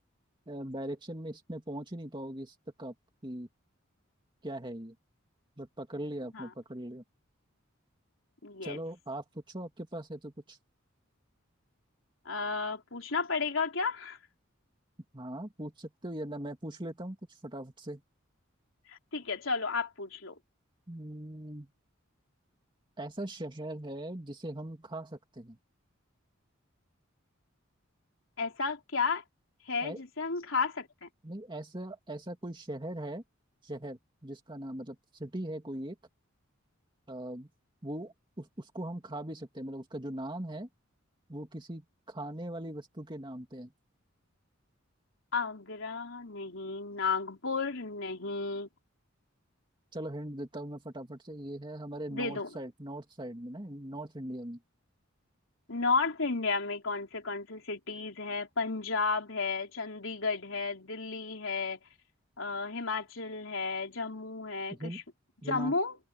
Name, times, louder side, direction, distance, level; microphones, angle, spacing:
voice 1, 0.5-2.9 3.2-3.5 4.4-4.9 5.6-7.0 8.6-10.6 15.1-18.0 20.9-21.7 23.0-25.6 29.8-30.0 31.2-33.2 33.6-36.0 37.1-37.5 37.8-40.7 41.3-43.7 49.9-54.6 64.7-65.0 65.4-65.7, right 1 dB, 25° right, 2.5 m, -40 dB
voice 2, 8.4-8.8 12.3-14.2 18.9-20.4 28.4-29.2 29.7-31.1 45.3-48.7 52.1-52.5 55.7-61.8 62.4-65.0 65.5-66.0, left 4 dB, 75° left, 3.7 m, -33 dB
head